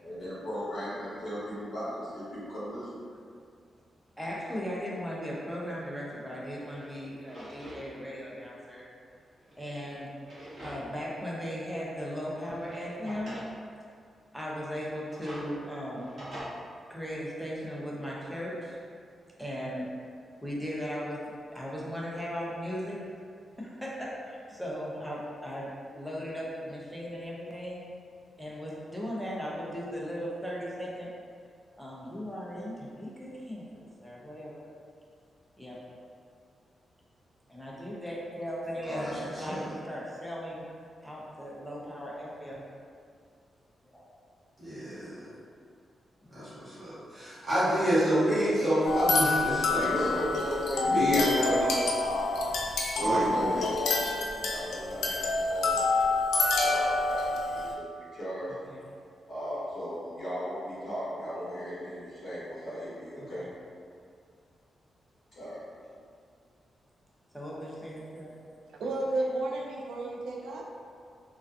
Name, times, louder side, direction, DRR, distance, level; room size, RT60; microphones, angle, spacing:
voice 1, 0.0-2.9 49.7-51.4 52.0-52.5 52.9-58.5 59.3-63.4 65.3-65.6, equal, 60° left, -12 dB, 0.7 m, -36 dB
voice 2, 4.2-8.8 9.6-10.1 10.6-13.3 14.3-16.1 16.9-18.8 19.4-19.9 20.4-21.2 21.5-23.0 23.6-27.8 28.4-31.1 31.8-34.6 35.6-35.8 37.5-40.6 41.0-42.6 43.9-44.0 46.4-46.5 58.5-58.8 63.2-63.5 67.3-68.4, equal, ahead, -6 dB, 0.4 m, -37 dB
Drawer open or close, 5.8-5.9 6.4-7.8 8.2-8.3 9.3-11.1 11.5-11.6 12.3-13.5 14.7-16.4, equal, 50° right, 0.9 m, -46 dB
voice 3, 38.9-39.6 44.6-45.3 46.3-50.3 50.8-51.7 53.0-53.6, equal, 20° right, -13 dB, 1.0 m, -28 dB
sound 1, 48.8-57.7, left 3 dB, 85° left, 0.3 m, -28 dB
voice 4, 68.7-70.6, right 2 dB, 85° right, -2 dB, 0.4 m, -32 dB
2.3 x 2.3 x 2.3 m, 2.2 s
wide cardioid pair, 165°, 0 cm